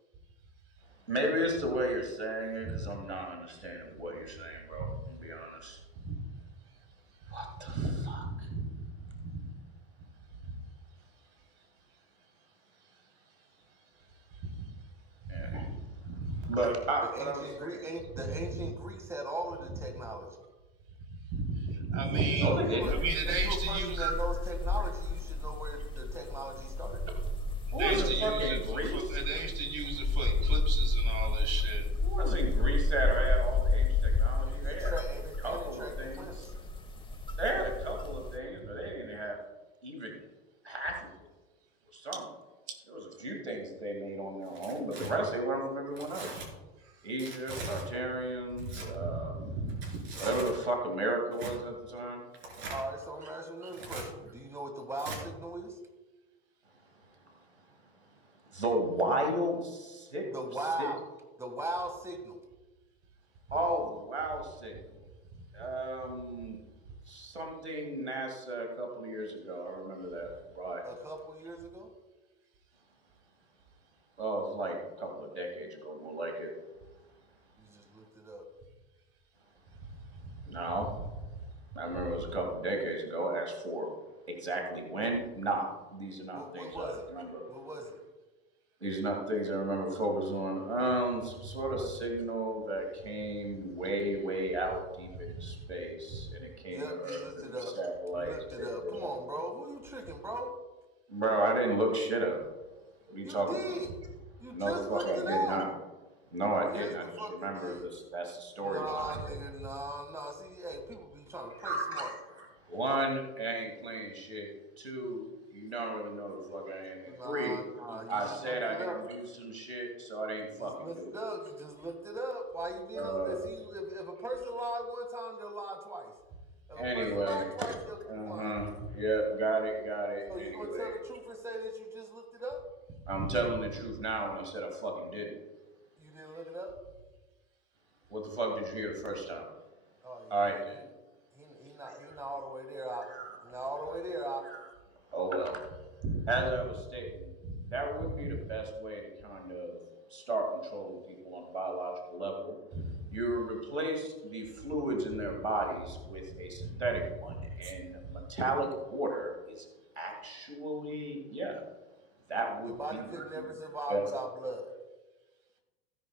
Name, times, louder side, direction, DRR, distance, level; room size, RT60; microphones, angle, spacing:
voice 1, 1.1-5.8 7.3-7.8 8.1-8.5 15.3-15.6 16.5-17.8 22.4-22.9 24.0-24.1 27.7-29.2 32.0-35.0 35.4-36.5 37.4-39.4 39.8-40.1 40.6-41.1 41.9-42.2 42.9-46.4 47.0-49.3 50.2-52.2 54.0-54.1 58.5-60.2 60.8-60.9 63.5-64.8 65.5-66.6 67.1-70.8 74.2-76.5 80.5-80.9 81.8-83.9 84.3-87.4 88.8-97.2 97.5-99.1 101.1-102.4 103.1-103.8 104.5-105.7 106.3-109.3 111.6-112.1 112.7-114.5 114.8-115.2 115.5-117.6 118.1-121.2 122.9-123.4 126.7-127.5 128.1-130.9 133.1-135.4 138.1-139.4 140.3-140.8 141.8-141.9 143.1-143.4 144.5-144.6 145.1-145.6 146.3-147.3 147.7-149.8 150.1-152.6 153.1-159.7 160.0-161.6 162.3-163.4 163.9-164.0, right 1 dB, 90° right, 2 dB, 2.2 m, -34 dB
voice 2, 7.7-9.5 10.4-10.5 14.3-14.7 15.2-16.5 18.2-18.7 21.1-22.6 22.9-24.1 27.6-28.6 28.8-31.9 42.7-42.8 46.8-47.1 48.6-50.0 79.8-80.5 81.3-81.4 95.2-95.6 133.1-133.3 146.0-146.3 147.4-147.7 148.0-148.3 152.7-153.1 156.3-157.0 157.5-157.7 158.0-158.2, right 3 dB, 50° right, 3 dB, 3.2 m, -36 dB
voice 3, 17.0-20.3 22.4-22.9 23.3-27.0 32.3-32.8 34.4-36.5 52.7-55.8 60.3-61.1 61.4-62.4 70.8-71.9 77.6-78.4 86.3-87.1 87.5-88.0 91.6-91.9 96.7-97.8 98.1-100.5 103.2-103.9 104.4-105.6 106.7-106.9 107.2-107.9 108.6-112.1 117.1-119.0 120.4-126.1 126.7-128.5 130.3-132.6 136.0-136.7 140.0-140.9 141.3-143.1 143.4-144.4 162.6-164.7, right 1 dB, 10° right, 4 dB, 1.7 m, -40 dB
sound 1, 22.8-38.4, left 2 dB, 15° left, 1.3 m, -31 dB
Tearing, 44.4-45.1 46.0-46.5 47.2-47.8 48.5-48.9 49.7-50.6 51.3-51.5 52.3-52.8 53.7-54.0 55.0-55.2, right 2 dB, 65° right, 4.2 m, -41 dB
17.0 x 10.0 x 2.3 m, 1.1 s
figure-of-eight pair, 80°, 32 cm